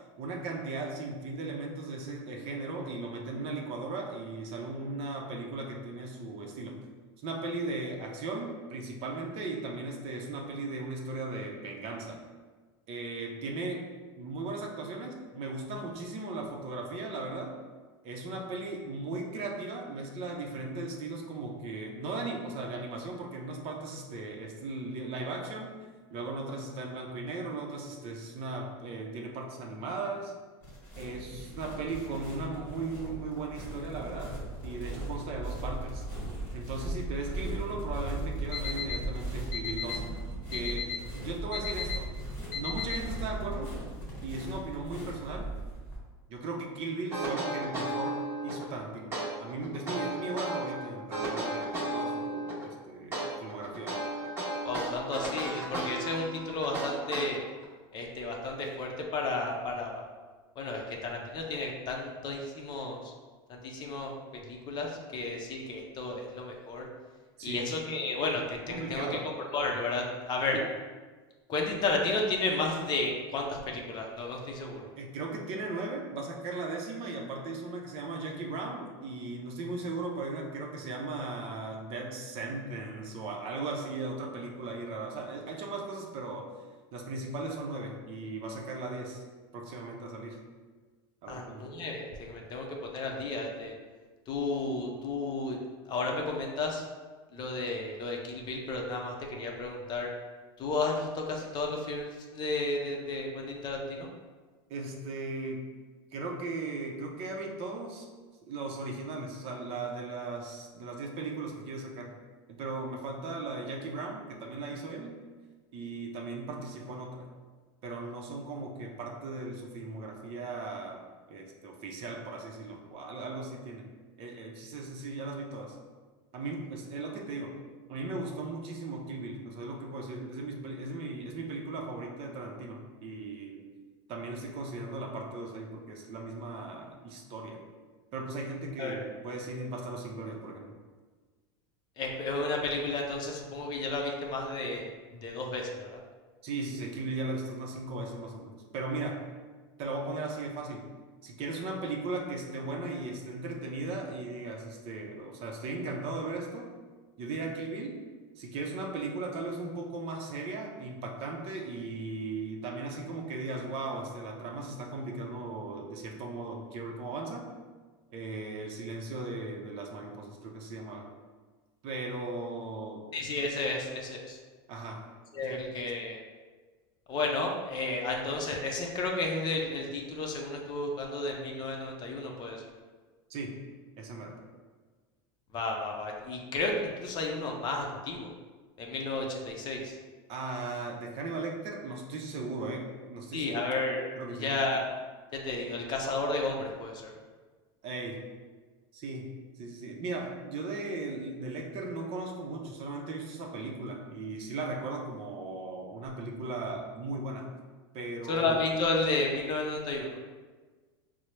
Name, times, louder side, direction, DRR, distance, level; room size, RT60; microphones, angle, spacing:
voice 1, 0.2-6.9 7.2-12.2 12.9-13.9 14.2-17.6 18.0-25.8 26.1-30.3 31.0-36.0 36.5-40.0 40.5-40.9 41.1-42.1 42.5-43.7 44.2-45.5 46.3-54.0 67.4-67.7 68.7-69.3 70.5-70.7 75.0-86.5 86.9-89.2 89.5-90.4 91.2-91.7 104.7-105.6 106.1-108.1 108.5-112.2 112.5-115.2 115.7-117.3 117.8-121.0 121.3-123.9 124.2-125.8 126.3-127.6 127.9-133.7 134.1-137.6 138.1-140.7 146.4-149.2 149.8-150.9 151.2-156.7 157.2-158.0 158.4-167.5 168.1-171.1 171.8-173.1 173.4-173.5 174.7-175.1 183.3-183.6 184.0-184.3 190.3-193.7 194.2-194.6 197.8-198.2 198.9-199.3 199.6-207.5 207.9-208.4, right 3 dB, 50° right, 1 dB, 0.6 m, -37 dB
sound 1, 30.6-46.0, right 2 dB, 20° left, 1.4 m, -38 dB
Alarm, 38.5-39.0 39.5-40.0 40.5-41.0 41.5-42.0 42.5-43.0, left 9 dB, 75° left, 0.7 m, -34 dB
sound 2, 47.1-48.7 49.1-50.8 51.1-52.7 53.1-57.7, right 1 dB, 20° right, 1.1 m, -34 dB
voice 2, 54.6-57.4 57.9-60.0 60.6-63.1 63.5-66.9 67.4-69.2 69.5-70.6 71.5-74.9 91.3-93.7 94.3-95.6 95.9-96.8 97.3-100.1 100.6-104.1 138.8-139.0 142.0-146.0 173.1-174.4 175.3-176.2 177.1-182.6 185.5-188.3 188.8-190.0 193.3-194.0 194.3-194.9 195.3-197.1 208.3-210.2, left 3 dB, 35° left, 1 dB, 0.5 m, -32 dB
4.2 x 2.0 x 3.1 m, 1.4 s
supercardioid pair, 125°, 13 cm